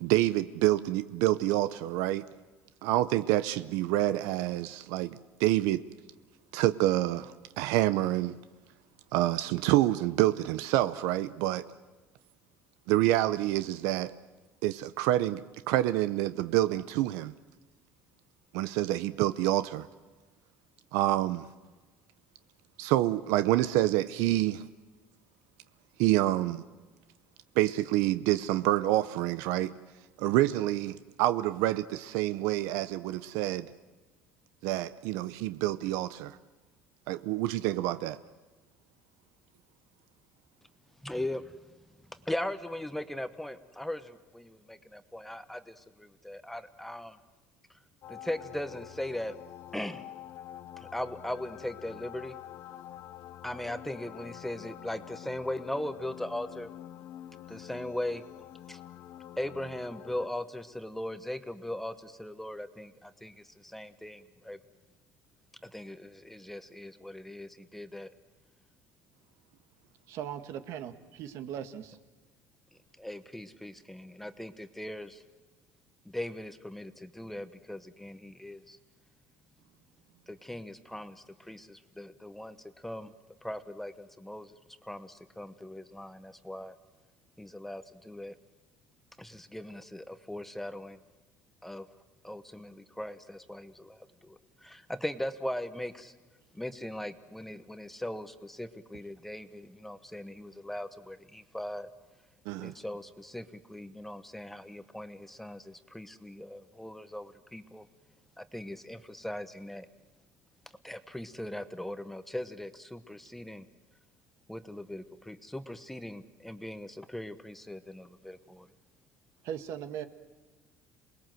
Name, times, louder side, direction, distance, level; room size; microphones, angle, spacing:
voice 1, 0.0-2.3 2.8-5.8 6.5-8.4 9.1-11.7 12.9-14.1 14.6-17.3 18.5-19.9 20.9-21.5 22.8-24.6 26.0-26.6 27.6-29.7 30.2-33.7 34.6-36.4 37.1-38.2 102.5-102.7, right 15 dB, 85° right, 0.7 m, -27 dB
voice 2, 41.0-41.6 42.1-47.2 48.1-49.4 49.7-50.1 50.8-52.4 53.4-56.7 57.5-58.2 58.7-58.8 59.4-64.6 65.6-68.1 73.0-75.2 76.0-78.8 80.3-83.1 83.4-84.5 84.8-86.7 87.4-88.4 89.2-91.0 91.6-91.9 92.2-96.1 96.5-101.9 102.6-107.9 108.4-109.9 110.8-113.7 114.5-118.7, left 1 dB, 5° left, 1.1 m, -39 dB
sound 1, 48.0-60.3, left 12 dB, 60° left, 0.7 m, -47 dB
voice 3, 70.1-72.0 119.4-120.1, right 9 dB, 65° right, 1.6 m, -39 dB
27.5 x 20.0 x 7.7 m
cardioid pair, 125°, 5 cm